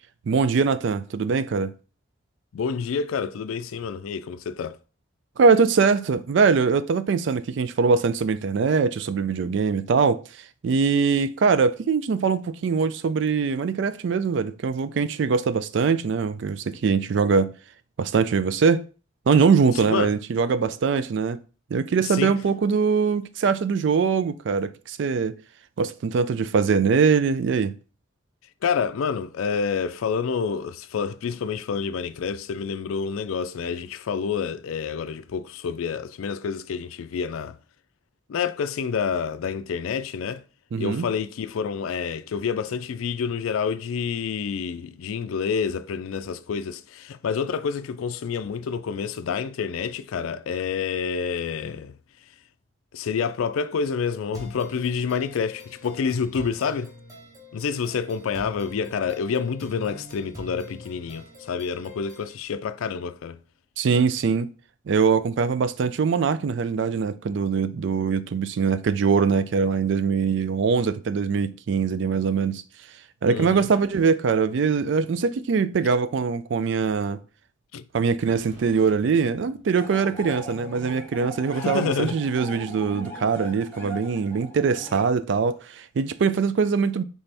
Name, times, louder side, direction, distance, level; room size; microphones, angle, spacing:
voice 1, 0.3-1.7 5.4-10.2 10.6-17.5 18.0-18.8 19.3-21.4 21.7-25.3 25.8-27.8 40.7-41.1 63.8-64.5 64.9-72.6 73.2-77.2 77.9-87.0, right 5 dB, 60° right, 0.3 m, -22 dB
voice 2, 2.5-4.8 19.8-20.1 22.0-22.4 28.6-37.5 38.3-40.4 40.8-51.9 52.9-56.9 57.5-63.4 73.3-73.7 77.7-77.8 81.6-82.2, left 6 dB, 85° left, 0.4 m, -28 dB
sound 1, 54.3-62.3, left 1 dB, 15° right, 1.2 m, -43 dB
sound 2, 78.2-82.0, equal, 40° right, 1.3 m, -50 dB
sound 3, 79.7-85.1, equal, 10° left, 1.0 m, -38 dB
4.1 x 3.4 x 3.4 m
head